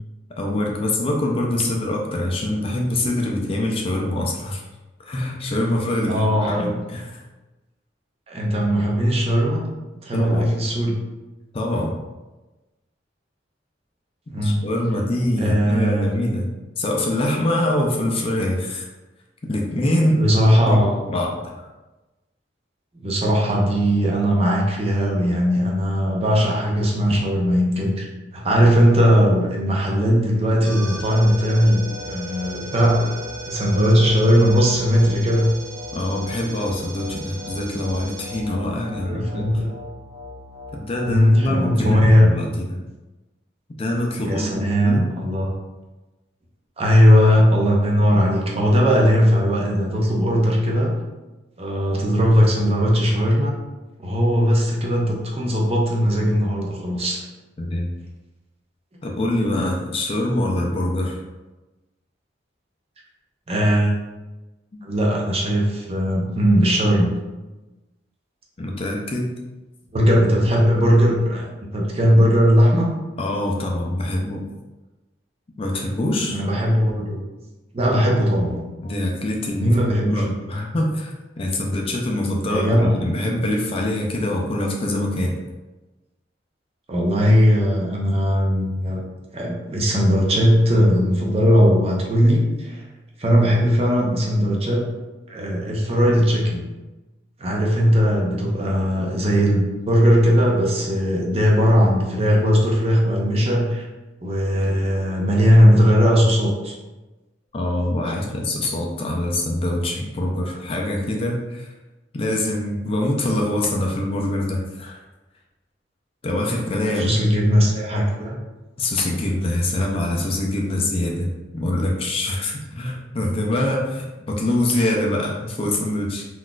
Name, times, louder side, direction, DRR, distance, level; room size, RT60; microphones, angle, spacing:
voice 1, 0.4-4.6 5.1-7.2 10.1-10.5 11.5-11.9 14.4-16.5 16.8-18.9 19.4-20.2 20.7-20.8 21.0-21.7 35.9-39.5 40.7-42.8 43.8-44.5 44.8-45.0 57.6-57.9 59.0-61.2 68.6-69.3 73.2-74.4 75.6-76.4 78.8-79.8 80.0-82.7 83.0-85.3 107.5-111.7 112.1-115.0 116.2-117.2 118.8-121.3 121.5-126.2, left 1 dB, 30° left, 0 dB, 0.4 m, -24 dB
voice 2, 6.1-6.7 8.3-9.6 10.0-11.0 14.3-14.6 15.4-16.1 20.2-20.9 23.0-28.1 28.3-33.2 33.5-35.5 39.0-39.7 41.0-42.3 44.2-45.5 46.8-50.9 51.6-53.5 54.0-57.2 63.5-63.9 64.8-67.1 69.9-72.9 76.3-77.2 77.7-78.6 79.6-80.3 82.5-82.9 86.9-89.0 89.3-92.8 93.2-94.8 95.3-96.6 97.4-103.8 104.2-106.7 117.0-118.4, equal, 35° right, -2 dB, 0.5 m, -18 dB
sound 1, 30.6-41.4, equal, 50° right, 1.0 m, -36 dB
3.8 x 2.4 x 2.3 m, 1.1 s
head